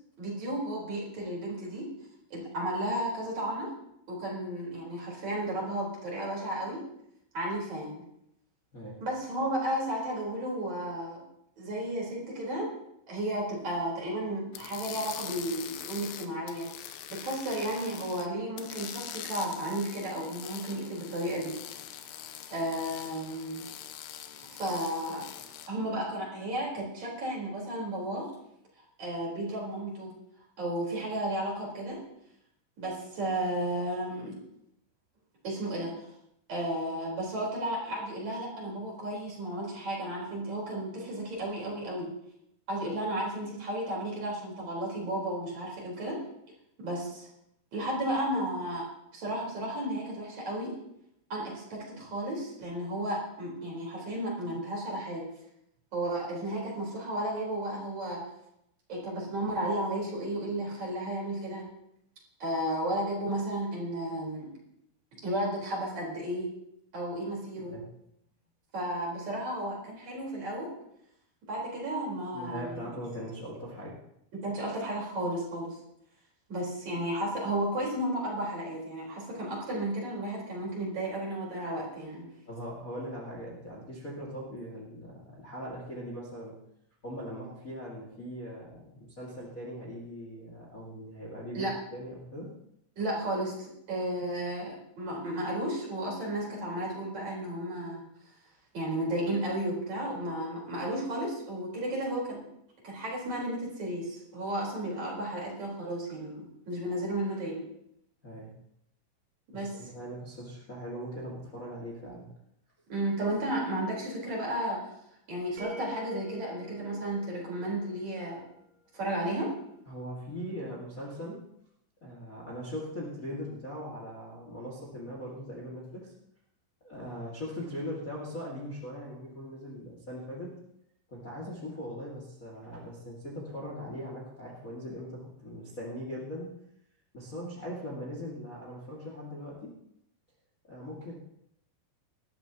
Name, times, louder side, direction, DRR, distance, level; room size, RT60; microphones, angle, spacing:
voice 1, 0.2-1.9 2.3-3.7 4.1-6.8 7.3-8.0 9.0-11.2 11.6-12.7 13.1-16.7 17.1-21.5 22.5-23.7 24.4-25.2 25.7-28.3 29.0-30.1 30.6-32.0 32.8-34.4 35.4-36.1 36.5-42.1 42.7-46.2 46.8-47.3 47.7-48.9 49.1-50.8 51.3-55.3 55.9-58.2 58.9-61.7 62.4-64.5 65.2-66.5 66.9-67.8 68.7-70.7 71.5-72.9 74.3-75.8 76.5-82.2 91.5-91.7 93.0-98.0 98.7-102.4 102.8-107.6 109.5-109.9 112.9-114.9 115.3-118.4 118.9-119.5, right 1 dB, 35° right, -4 dB, 5.3 m, -33 dB
sound 1, 14.5-18.3 18.6-25.7, left 11 dB, 90° left, 3.4 m, -43 dB
voice 2, 67.6-67.9 72.3-74.0 74.8-74.9 82.0-82.1 82.4-86.6 87.0-91.7 91.9-92.5 108.2-108.5 109.5-112.3 119.9-121.4 122.0-126.1 126.8-130.5 131.1-136.5 137.1-139.7 140.7-141.1, equal, 60° left, -4 dB, 0.8 m, -40 dB
sound 2, 115.6-118.4, left 2 dB, 75° right, 5.1 m, -46 dB
18.5 x 14.0 x 3.0 m, 0.77 s
omnidirectional pair, 5.7 m